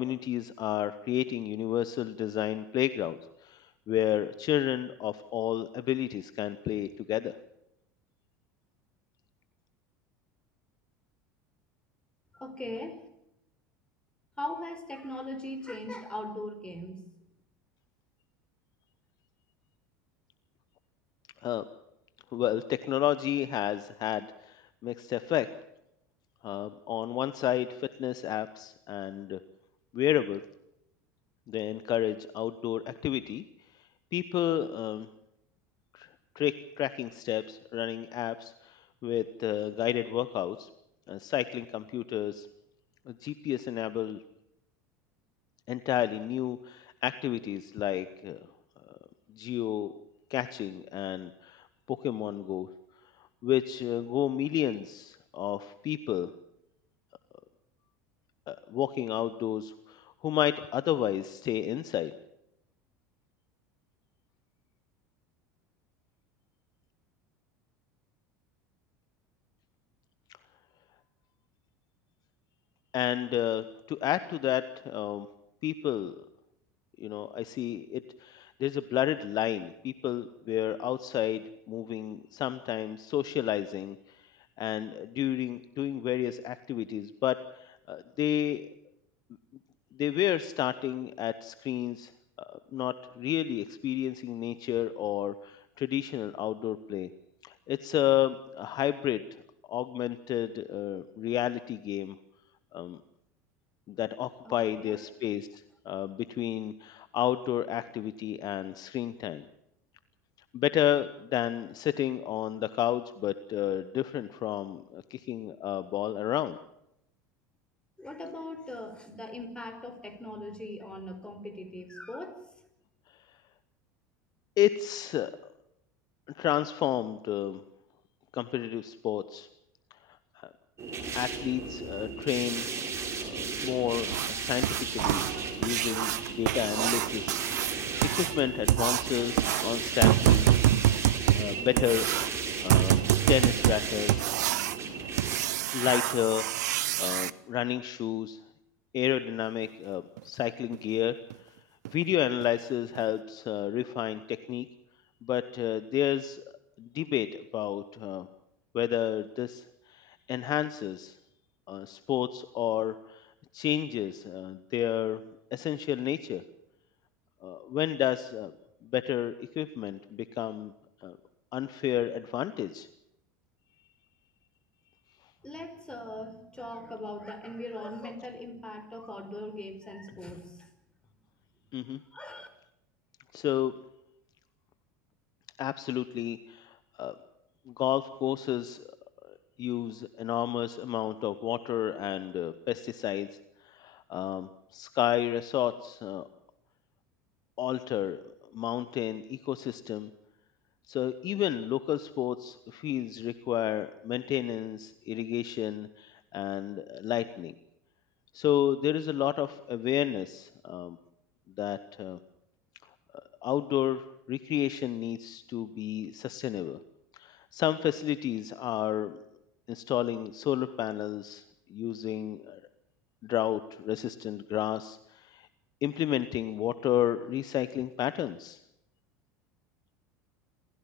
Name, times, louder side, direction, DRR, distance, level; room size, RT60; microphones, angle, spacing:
voice 1, 0.0-7.3 21.4-21.6 22.3-25.5 26.4-29.4 29.9-30.4 31.5-33.4 34.1-35.1 35.9-36.1 36.3-40.7 41.1-42.5 43.1-44.2 45.7-48.4 49.3-49.9 50.3-52.7 53.4-56.3 58.5-62.1 72.9-75.3 75.6-76.2 77.0-84.3 84.6-88.7 90.0-92.1 92.5-97.1 97.4-99.2 99.7-102.2 102.7-103.0 103.9-109.4 110.5-116.6 124.6-125.3 126.3-127.6 128.3-129.5 130.3-130.5 131.1-132.7 133.2-135.3 135.6-140.5 141.3-143.0 143.3-144.3 145.7-148.4 148.9-151.5 151.9-154.7 155.2-156.4 156.8-158.3 158.7-161.2 161.7-165.2 165.5-166.4 167.4-168.5 168.8-170.7 171.0-171.2 171.5-172.9 181.7-182.0 183.3-183.7 185.6-187.1 187.7-188.8 189.2-193.3 193.6-196.3 197.6-198.2 198.5-200.1 200.9-207.5 208.3-211.0 211.6-212.2 213.4-216.8 217.1-219.2 219.7-221.4 221.7-222.6 223.2-225.5 225.8-228.6, left 12 dB, 45° left, 14 dB, 1.0 m, -31 dB
voice 2, 12.3-13.0 14.4-17.0 104.4-105.0 118.0-122.3 175.4-180.7 182.1-182.5, left 1 dB, 10° left, 8 dB, 5.3 m, -40 dB
sound 1, 130.8-145.4, right 5 dB, 30° right, 6.5 m, -35 dB
tcr sound scape hcfr marie nora, 134.1-147.3 149.6-149.7 150.2-150.3 150.7-150.8 151.3-151.4 151.9-152.0 152.4-152.5 153.0-153.1, right 13 dB, 75° right, 0.8 m, -26 dB
27.0 x 16.0 x 7.4 m, 0.81 s
hypercardioid pair, 80°, 9 cm